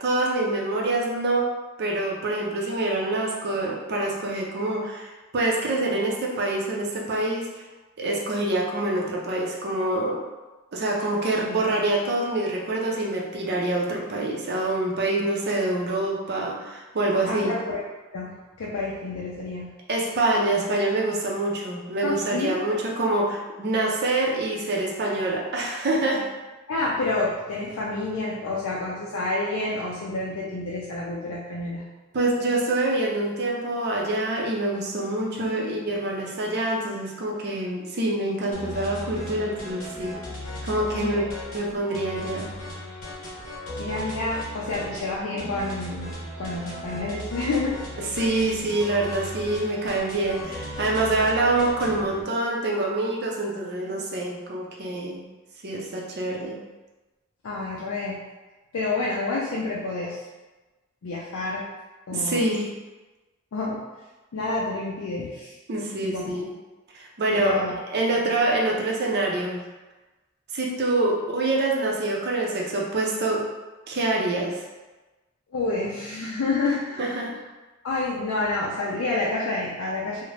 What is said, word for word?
todas mis memorias no, pero por ejemplo, si me dieran las co- para escoger como puedes crecer en este país o en este país, escogería como en otro país, como, o sea, como que borraría todos mis recuerdos y me tiraría a otro país, a un país, no sé, de Europa o algo ¿A cuál, así. por ejemplo? ¿Qué país te interesaría? España, España me gusta mucho, me Ah, gustaría sí. mucho como nacer y ser española. Ah, pero ¿tenés familia? O sea, ¿conoces a alguien o simplemente te interesa la cultura española? Pues yo estuve viviendo un tiempo allá y me gustó mucho y mi hermano está allá, entonces como que sí, me encanta esa cultura, entonces sí, como que me, me pondría allá. Mira, mira, o sea, te llevas bien con, con los españoles. Sí, sí, la verdad sí, me cae bien. Además he hablado con un montón, tengo amigos, entonces no sé, como que sí está chévere. Ay, re. Pero bueno, igual siempre podés viajar o, Sí, o nada te lo impide, sí, supongo. sí. Bueno, Pero en otro, en otro escenario, si tú hubieras nacido con el sexo opuesto, ¿qué harías? uy. Ay, no, no, saldría a la calle, a la calle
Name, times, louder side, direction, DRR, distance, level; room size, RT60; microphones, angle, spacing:
voice 1, 0.0-1.5 1.8-7.5 8.0-10.2 10.7-17.5 19.9-26.2 32.1-40.2 40.6-41.2 41.5-42.5 48.0-55.2 55.6-56.6 62.1-62.7 65.7-66.4 66.9-67.6 67.9-69.6 70.5-73.5 73.9-74.6 77.0-77.3, right 2 dB, 50° right, -2 dB, 0.5 m, -26 dB
voice 2, 17.3-17.8 18.1-19.7 22.0-22.5 26.7-31.8 35.4-35.5 40.9-41.2 43.8-46.1 46.4-47.8 57.4-58.2 58.7-60.2 61.0-61.6 62.1-62.4 63.5-63.8 64.3-65.6 66.0-66.2 67.3-67.7 75.5-77.4 77.8-80.2, left 3 dB, 80° left, -5 dB, 0.4 m, -28 dB
sound 1, 38.5-52.2, left 1 dB, 65° left, 0.9 m, -37 dB
2.5 x 2.1 x 3.1 m, 1.2 s
head